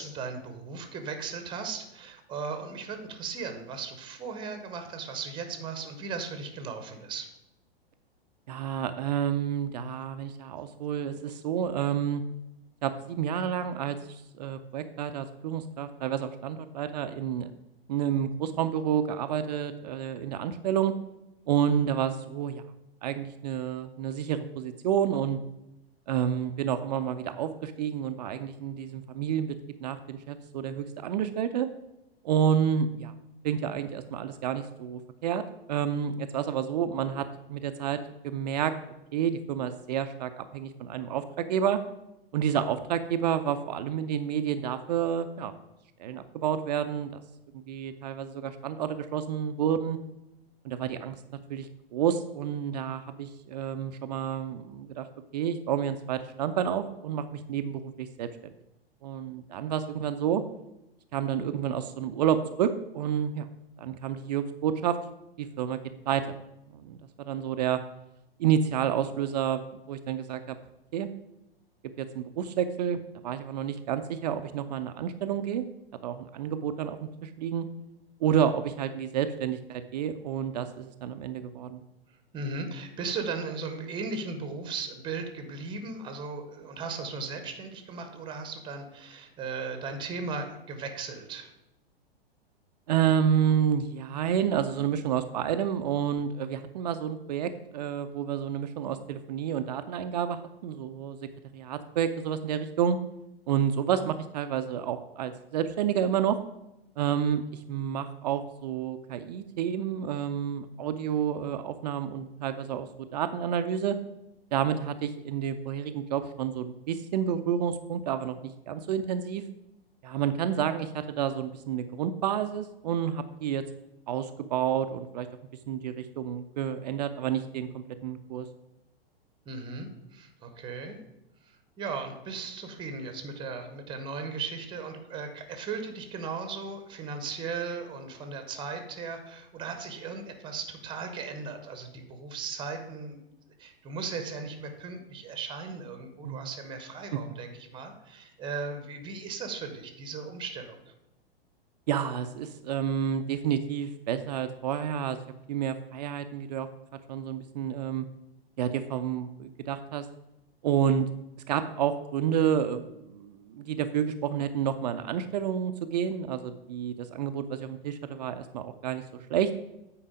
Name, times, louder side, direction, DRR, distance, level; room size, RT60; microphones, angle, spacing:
voice 1, 0.0-7.3 82.3-91.5 129.5-131.0 131.5-143.3 143.6-150.8, right 4 dB, 15° right, 7 dB, 0.9 m, -37 dB
voice 2, 8.5-12.2 12.8-17.5 17.9-20.9 21.5-22.6 23.0-25.4 26.1-29.5 29.8-31.7 32.2-33.1 33.4-35.4 35.7-38.7 39.1-41.8 42.3-45.5 46.0-47.2 47.5-50.0 50.6-51.2 51.5-55.1 55.3-58.5 59.0-60.4 61.1-63.5 63.8-65.0 65.4-65.8 66.1-66.3 66.7-67.8 68.4-70.6 70.9-71.1 72.0-75.7 76.0-77.7 78.2-81.8 92.9-101.3 101.5-103.0 103.5-106.4 107.0-114.0 114.5-119.4 120.0-123.6 124.1-125.3 125.7-128.5 146.2-146.5 147.1-147.2 151.9-155.2 155.5-156.7 157.1-158.1 158.6-160.0 160.6-161.1 161.5-169.5, right 9 dB, 45° right, 10 dB, 0.5 m, -29 dB
8.7 x 4.6 x 5.0 m, 0.88 s
figure-of-eight pair, 105°, 31 cm